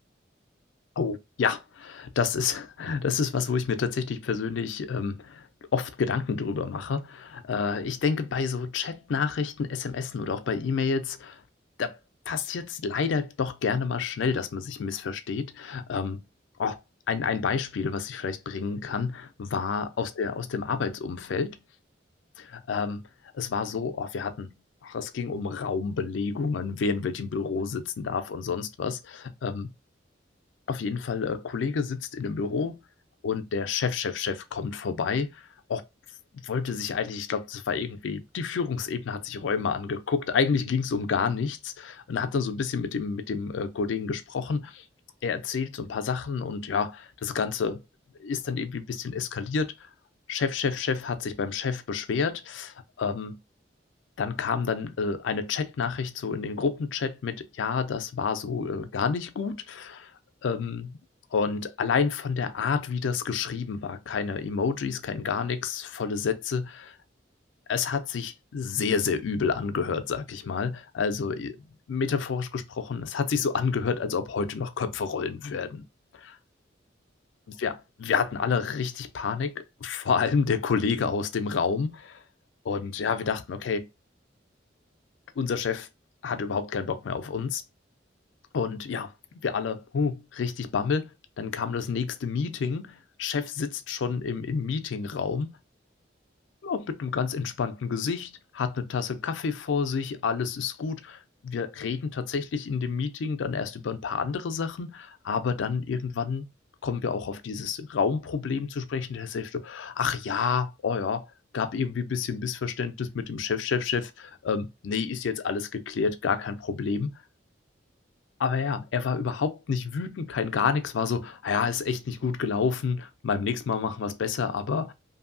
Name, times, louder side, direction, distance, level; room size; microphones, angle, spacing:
voice 1, 1.0-11.4 11.8-12.0 12.3-16.2 16.6-16.8 17.1-21.6 22.4-23.0 23.3-24.5 24.8-29.7 30.7-32.7 33.2-35.8 36.3-44.8 45.2-47.8 48.2-49.9 50.3-53.4 54.2-60.1 60.4-60.9 61.3-67.0 67.7-71.6 71.9-75.8 76.1-76.4 77.6-82.2 82.6-83.9 85.4-85.9 86.2-87.6 88.5-89.1 89.4-95.5 96.6-106.4 106.8-111.3 111.5-117.1 118.4-124.9, left 5 dB, 80° left, 0.4 m, -29 dB
2.7 x 2.6 x 2.5 m
head